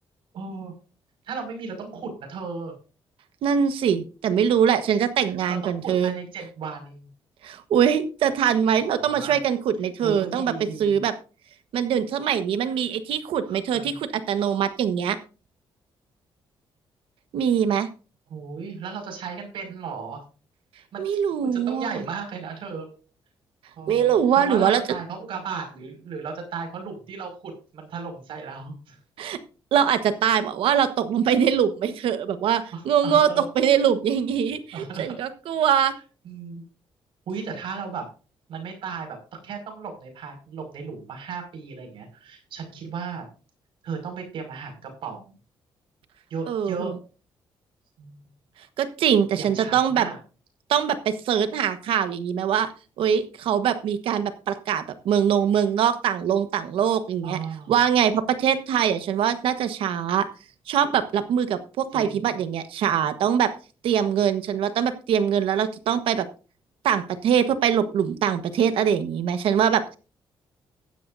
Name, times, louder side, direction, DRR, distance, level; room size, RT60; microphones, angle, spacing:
voice 1, 0.3-0.7 1.2-2.7 5.2-7.1 8.7-9.4 10.0-11.0 12.6-12.8 13.5-14.0 18.3-20.2 20.7-22.9 23.8-29.0 32.7-33.5 34.7-35.1 36.2-36.6 37.3-38.1 38.5-39.2 39.4-43.3 43.8-45.3 46.3-47.0 48.0-48.2 49.4-50.2 57.2-57.7 61.9-62.4, right 5 dB, 70° right, 5 dB, 5.7 m, -35 dB
voice 2, 3.4-6.1 7.4-10.5 10.8-11.1 11.7-15.2 17.3-17.9 21.0-21.9 23.9-24.8 29.2-29.4 29.7-35.9 46.5-47.0 48.8-50.1 50.7-52.7 53.0-57.4 57.7-60.3 60.7-63.5 63.8-66.3 66.8-70.0, right 8 dB, 85° right, 10 dB, 1.3 m, -23 dB
15.0 x 12.5 x 2.7 m, 0.35 s
cardioid pair, 145°, 9 cm